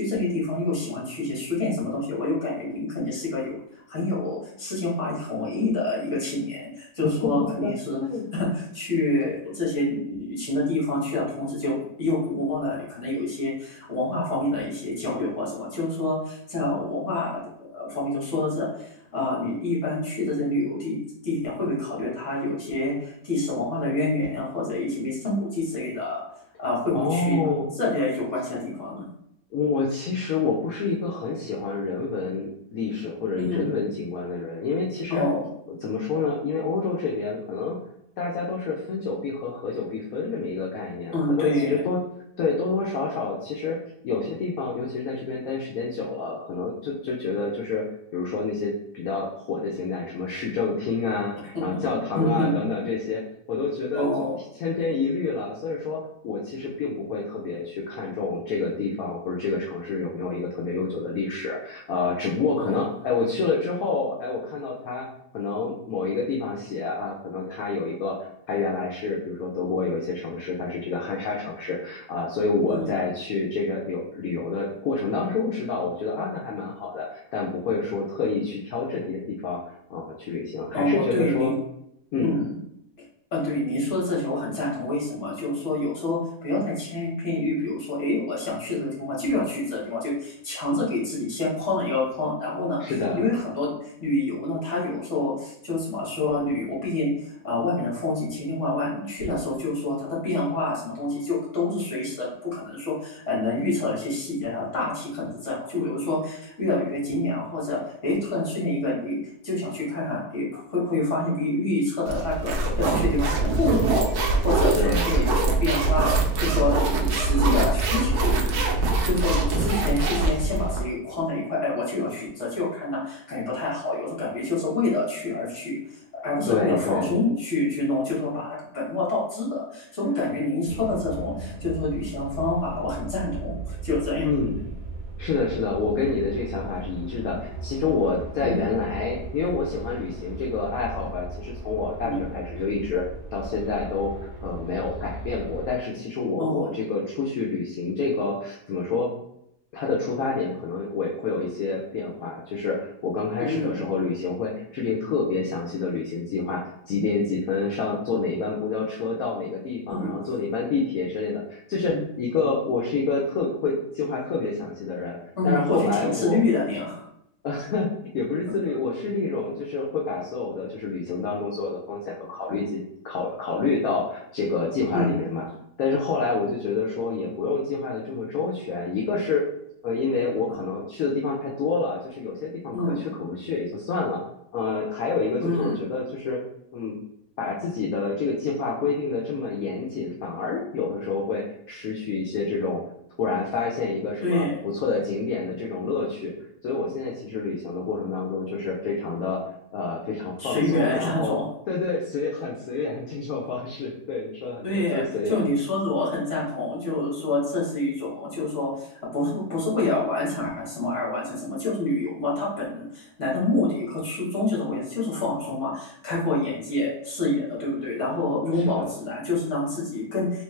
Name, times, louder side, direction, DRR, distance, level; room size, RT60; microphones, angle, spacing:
voice 1, 0.0-3.6 3.9-8.0 8.3-21.0 21.2-26.3 26.6-27.4 27.8-29.1 33.4-33.7 35.1-35.5 41.1-41.8 51.5-52.6 53.9-54.4 62.6-62.8 72.7-72.9 80.7-81.5 82.2-82.6 83.3-92.8 93.1-109.2 109.4-125.7 126.1-134.3 134.6-134.7 138.4-138.6 142.0-142.2 146.4-146.7 153.4-153.7 159.9-160.1 161.8-162.0 165.4-167.1 174.9-175.2 182.7-183.1 185.4-185.8 194.2-194.6 200.4-201.4 204.6-205.0 205.3-220.4, left 2 dB, 50° left, -5 dB, 1.6 m, -27 dB
voice 2, 7.0-7.7 8.0-8.2 26.9-27.7 29.5-35.2 35.7-37.8 38.2-42.0 42.4-43.8 44.0-47.8 48.1-53.2 53.5-54.3 54.5-65.1 65.3-68.2 68.5-79.6 79.9-81.6 82.1-82.3 92.8-93.2 114.7-115.0 126.5-127.1 134.2-134.5 135.2-143.0 143.3-149.1 149.7-165.2 165.4-166.4 167.4-175.4 175.8-179.4 179.8-184.2 184.5-186.4 186.7-186.9 187.4-192.8 193.2-196.3 196.6-199.4 199.7-201.4 201.7-205.5 218.5-218.9, left 4 dB, 70° left, -2 dB, 1.0 m, -28 dB
sound 1, 112.1-120.9, right 3 dB, 75° right, 1.1 m, -23 dB
sound 2, 130.6-145.7, right 2 dB, 50° right, 1.1 m, -37 dB
3.3 x 3.1 x 3.2 m, 0.76 s
omnidirectional pair, 1.7 m